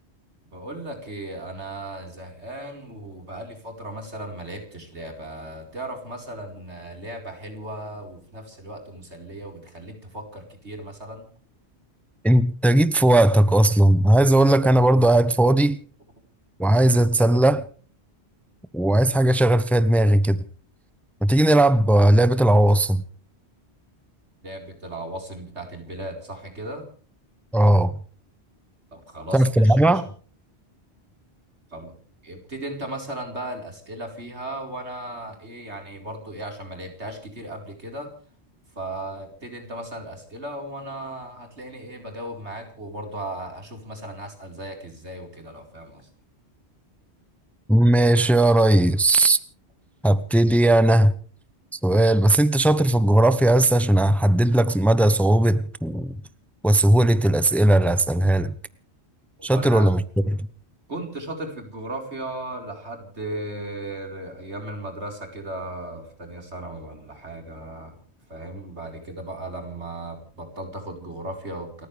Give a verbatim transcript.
بقول لك ايه، انا زهقان وبقالي فتره مثلا ما لعبتش لعبه. تعرف مثلا لعبه حلوه وفي نفس الوقت مسليه وبتخليك تفكر كتير مثلا؟ انت جيت في وقتك اصلا، عايز اقول لك انا برضو قاعد فاضي وعايز اتسلى وعايز حاجه اشغل فيها دماغي كده. ما تيجي نلعب آه، لعبه العواصم؟ لعبه العواصم بتاعت البلاد، صح كده؟ اه. طب تعرف خلاص ماشي قشطة. تلعبها؟ طب ابتدي انت مثلا بقى الاسئله فيها، وانا ايه يعني برضو ايه عشان ما لعبتهاش كتير قبل كده. فابتدي انت مثلا الاسئله وانا هتلاقيني ايه بجاوب معاك، وبرضو هشوف مثلا هسأل زيك ازاي وكده لو فاهم قصدي. ماشي يا ريس، هبتدي انا. سؤال بس، انت شاطر في الجغرافيا بس عشان احدد لك مدى صعوبه و... وسهوله الاسئله اللي هسألها لك. شاطر ولا مش وانا شاطر؟ كنت شاطر في الجغرافيا لحد أيام المدرسة كده، في تانية ثانوي ولا حاجة. فاهم؟ بعد كده بقى لما بطلت أخد جغرافيا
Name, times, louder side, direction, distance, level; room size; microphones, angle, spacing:
voice 1, 0.5-11.3 24.4-26.9 28.9-30.0 31.7-31.9 32.2-38.1 38.7-46.1 59.4-59.9 60.9-68.0 68.3-71.9, right 1 dB, 80° right, 4.8 m, -36 dB
voice 2, 12.2-15.8 16.6-17.7 18.7-20.4 21.2-23.0 27.5-27.9 29.3-30.0 47.7-49.4 50.0-51.1 51.7-56.2 56.6-58.5 59.4-60.0 60.3-60.4, right 1 dB, ahead, 0.8 m, -18 dB
29.5 x 14.5 x 3.4 m
omnidirectional pair, 1.1 m